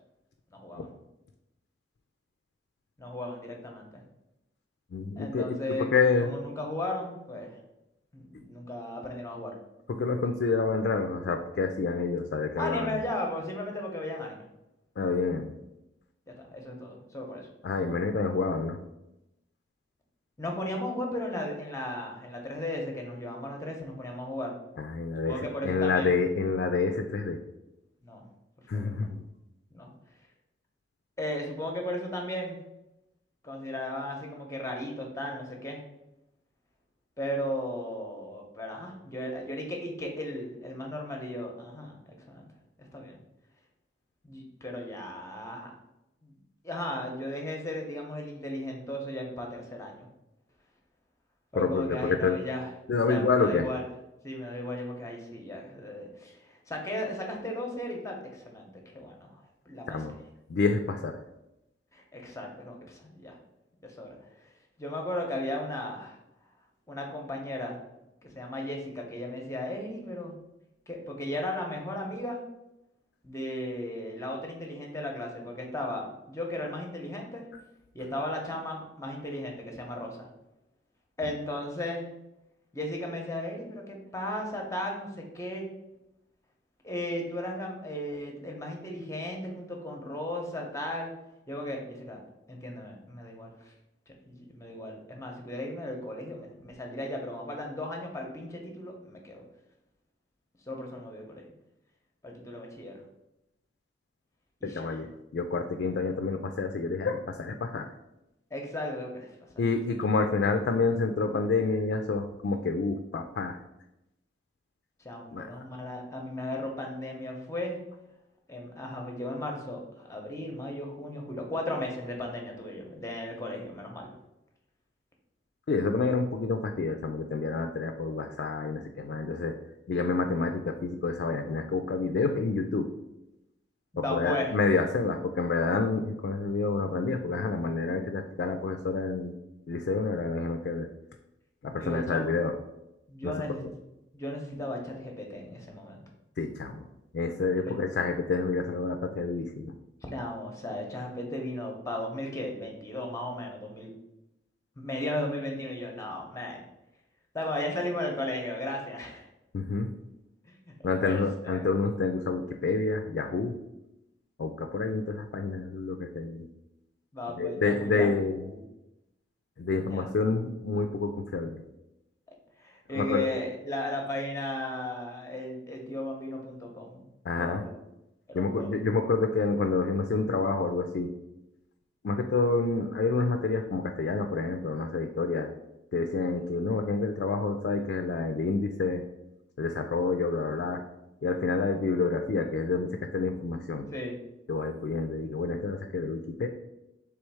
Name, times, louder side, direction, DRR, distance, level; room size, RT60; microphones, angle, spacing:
voice 1, 0.5-0.9 3.0-4.0 5.2-5.9 6.2-7.6 8.1-9.5 12.6-14.4 16.3-17.5 20.4-24.6 25.2-26.2 28.0-28.3 28.7-29.1 29.7-29.9 31.2-32.6 33.4-35.8 37.2-42.0 42.3-42.5 42.8-43.2 44.2-45.7 46.2-46.4 46.6-50.1 51.5-52.7 53.0-53.8 54.2-59.4 59.7-60.0 61.9-63.4 63.8-64.2 64.8-66.2 66.9-67.8 68.2-70.4 70.9-72.4 73.2-77.5 77.9-80.3 81.2-82.1 82.7-85.7 86.8-91.1 91.5-92.2 92.5-93.7 94.3-99.4 100.7-101.4 102.2-103.0 104.6-105.0 108.5-109.3 115.0-117.8 118.5-124.1 133.9-134.5 141.8-142.3 143.1-143.7 144.1-146.0 147.7-147.8 150.0-153.9 154.8-156.6 157.3-159.3 160.5-161.6 167.1-168.1 168.4-168.6 169.9-170.1 172.6-177.0 177.4-177.8 178.3-178.7 193.9-194.2, left 1 dB, 15° left, 0 dB, 0.7 m, -36 dB
voice 2, 4.9-6.3 9.9-13.0 15.0-15.5 17.6-18.8 24.8-27.4 28.7-29.2 51.5-52.4 52.9-53.7 59.9-60.1 60.5-61.2 104.6-107.9 109.6-113.6 115.3-115.6 125.7-129.5 129.9-132.9 134.1-139.3 139.7-140.9 141.6-142.5 143.2-143.3 146.4-146.9 147.1-149.7 159.5-159.9 160.8-163.5 164.4-166.5 167.4-168.4 169.6-171.6 172.9-173.3 177.2-177.6 178.3-181.1 182.0-185.5 185.9-189.0 189.6-190.8 191.2-193.9 194.5-196.5, left 4 dB, 65° left, 6 dB, 0.3 m, -28 dB
3.4 x 3.2 x 4.6 m, 0.89 s
head